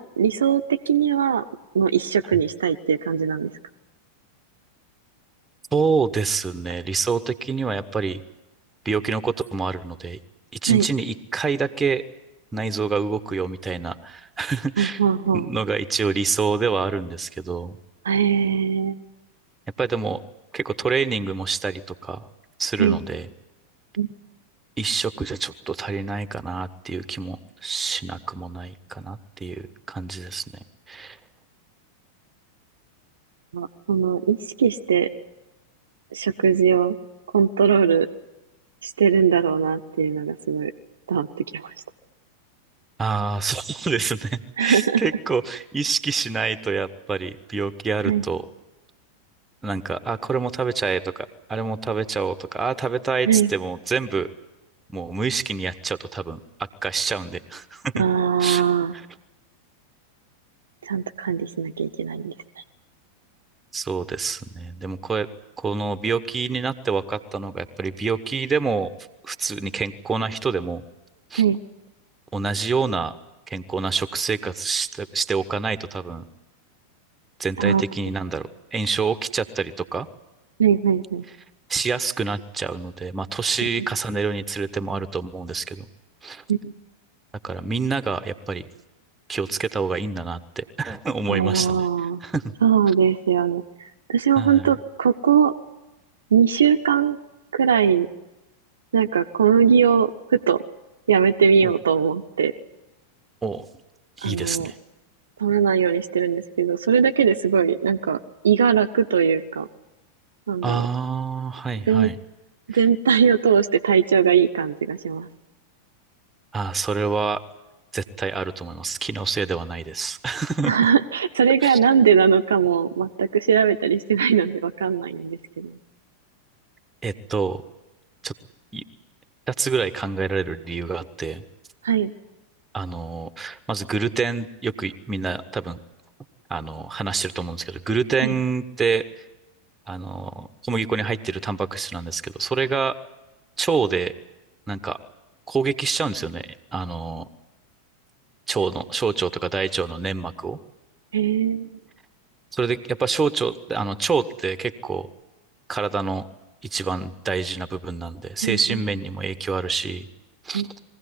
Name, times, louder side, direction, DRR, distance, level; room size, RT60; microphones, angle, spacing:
voice 1, 0.0-1.4 1.7-3.5 10.7-10.9 14.8-15.5 18.0-19.0 22.8-23.0 24.0-24.1 33.5-35.1 36.1-37.0 37.3-38.1 38.8-40.7 41.1-41.7 44.6-45.0 48.0-48.2 53.3-53.5 57.9-58.9 60.9-62.3 71.4-71.6 77.6-77.8 80.6-81.2 86.5-86.7 91.3-92.2 92.6-95.5 96.3-97.2 97.5-98.1 98.9-100.6 101.1-102.5 104.2-104.7 105.4-108.2 108.4-109.7 110.5-110.9 111.9-112.1 112.7-115.3 120.7-125.8 131.8-132.1 138.2-138.4 151.1-151.7 158.4-158.8 160.5-160.7, right 7 dB, 65° right, 7 dB, 0.8 m, -20 dB
voice 2, 5.7-8.2 8.8-10.2 10.6-12.0 12.5-15.0 15.3-17.8 19.8-20.2 20.5-22.2 22.6-23.3 24.8-30.4 30.9-31.2 43.0-48.4 49.6-54.3 54.9-58.0 58.4-58.6 58.9-59.0 63.7-65.3 65.6-68.9 69.2-70.8 71.3-71.4 72.3-73.1 73.5-76.2 77.4-80.1 81.7-85.8 86.2-86.4 87.4-88.7 89.3-91.8 92.2-92.4 94.4-94.8 101.6-101.7 103.4-103.7 104.2-104.7 110.6-112.2 116.5-117.4 117.9-120.9 121.6-121.8 127.0-127.6 128.2-128.3 128.7-128.8 129.5-131.4 132.7-135.8 136.5-139.2 139.9-143.0 143.6-144.1 144.7-145.0 145.5-147.3 148.5-150.6 152.5-155.1 155.7-156.3 156.6-160.1 160.4-160.6, right 4 dB, 15° right, 10 dB, 1.2 m, -27 dB
22.0 x 16.5 x 9.8 m, 1.0 s
figure-of-eight pair, 90°, 0 cm